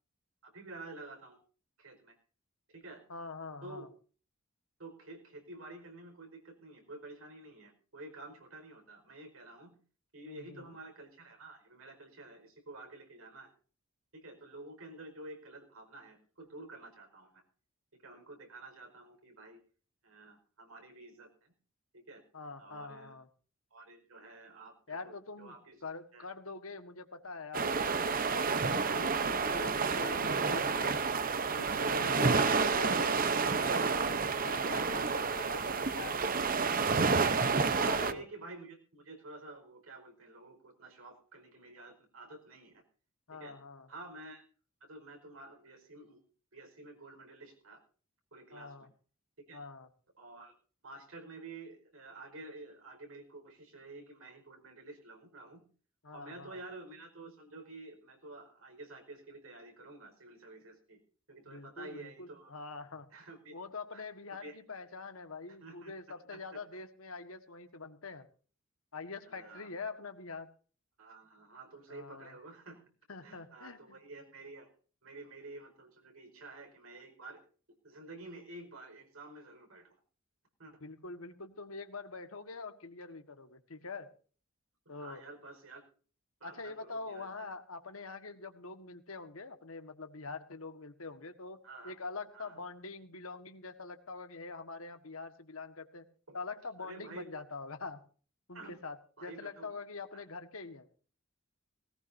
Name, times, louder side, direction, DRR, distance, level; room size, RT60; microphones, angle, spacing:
voice 1, 0.4-1.4 1.8-2.1 2.7-3.0 3.6-3.9 4.8-9.8 10.1-13.5 14.1-17.4 17.9-19.6 20.0-21.5 21.9-22.2 22.6-23.1 23.7-25.8 26.1-26.3 34.0-34.5 35.2-35.8 37.5-42.8 43.3-43.6 43.9-44.4 44.8-46.2 46.5-47.8 48.3-48.9 49.5-49.6 50.2-50.5 50.8-55.6 56.1-61.0 61.3-62.5 63.1-63.6 63.9-64.0 64.4-64.6 65.6-65.9 66.3-66.6 69.3-69.7 71.0-72.8 73.2-74.7 75.0-77.4 77.8-79.9 80.6-80.8 85.0-85.8 86.4-87.5 91.6-91.9 92.3-92.6 96.3-96.4 96.8-97.3 98.5-98.8 99.2-99.7 100.1-100.2, right 2 dB, 85° right, 3 dB, 4.9 m, -50 dB
voice 2, 3.1-3.9 10.3-10.7 22.3-23.3 24.9-25.5 25.8-31.1 31.4-34.0 34.4-36.4 37.8-38.2 43.3-43.9 48.5-48.9 49.5-49.9 56.0-56.6 61.5-63.1 63.5-68.3 68.9-70.5 71.9-72.4 73.1-74.0 80.8-84.1 84.9-85.2 86.4-91.6 91.8-96.1 96.3-98.0 98.5-100.9, left 4 dB, 85° left, 8 dB, 1.7 m, -44 dB
sound 1, 27.5-38.1, right 4 dB, 40° right, 0.9 m, -30 dB
19.0 x 18.0 x 2.7 m, 0.41 s
head